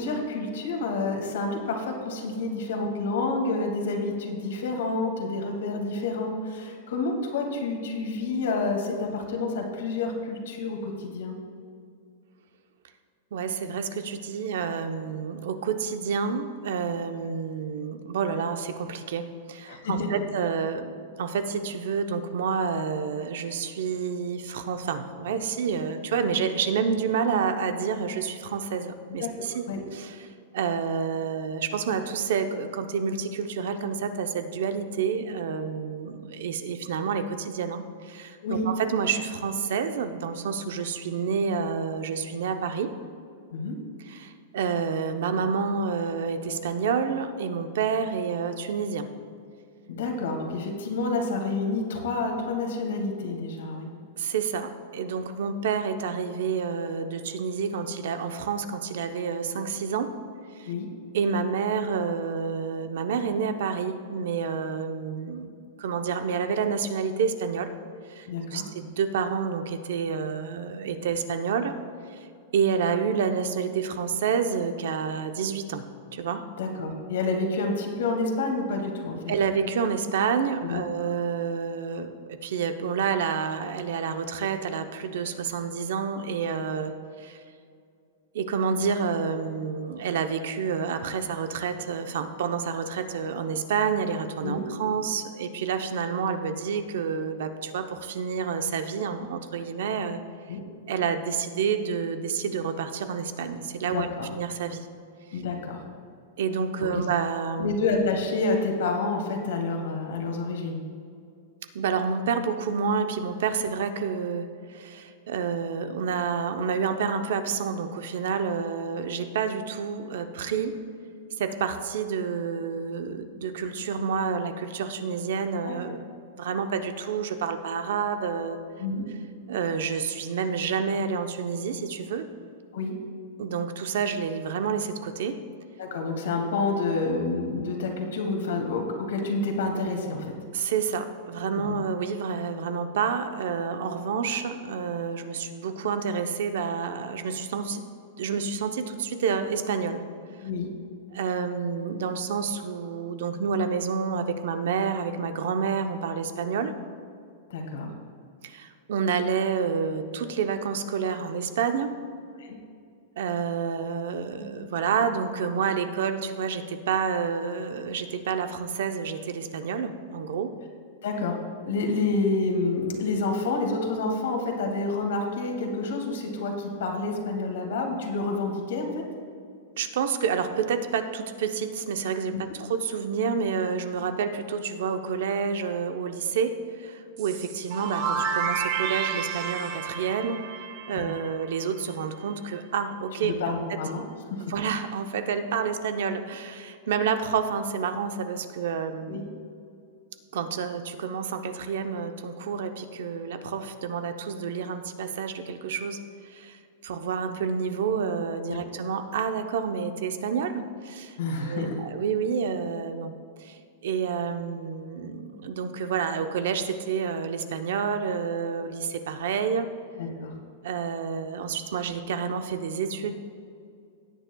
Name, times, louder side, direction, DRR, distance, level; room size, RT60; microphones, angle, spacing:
voice 1, 0.0-11.4 19.7-20.1 29.2-29.3 29.7-29.8 38.4-38.7 43.5-43.8 49.9-53.9 60.7-60.9 68.3-68.6 76.6-79.2 80.6-80.8 94.4-94.6 100.5-100.6 103.9-104.3 105.3-105.8 106.8-107.0 107.6-110.8 125.6-125.8 128.8-129.0 132.7-132.9 135.8-140.3 141.5-141.7 150.4-150.7 157.5-157.9 162.4-162.6 171.0-171.3 171.7-178.9 182.3-182.4 190.9-191.1 193.2-194.0 194.3-194.4 199.1-199.2 208.5-208.7 211.2-211.8 220.0-220.3, left 3 dB, 80° left, 2 dB, 2.2 m, -28 dB
voice 2, 13.3-29.6 29.9-30.3 30.5-42.9 44.0-49.1 54.2-60.1 60.5-60.7 61.1-67.7 68.1-71.8 72.1-72.3 72.5-75.9 76.1-76.5 79.3-87.4 88.3-100.2 100.9-104.1 104.3-104.9 105.3-105.4 106.4-107.7 111.7-120.8 121.4-128.6 129.5-132.3 133.4-135.4 140.5-147.8 148.2-150.0 151.1-156.7 158.4-162.0 163.2-170.5 179.8-190.4 190.9-193.8 194.5-199.2 200.3-206.0 206.2-211.2 211.4-213.1 213.4-219.8 220.6-223.1, right 6 dB, 70° right, 8 dB, 0.8 m, -29 dB
sound 1, 187.2-191.9, right 7 dB, 50° right, 1.1 m, -31 dB
17.0 x 9.1 x 2.3 m, 2.4 s
supercardioid pair, 155°, 0 cm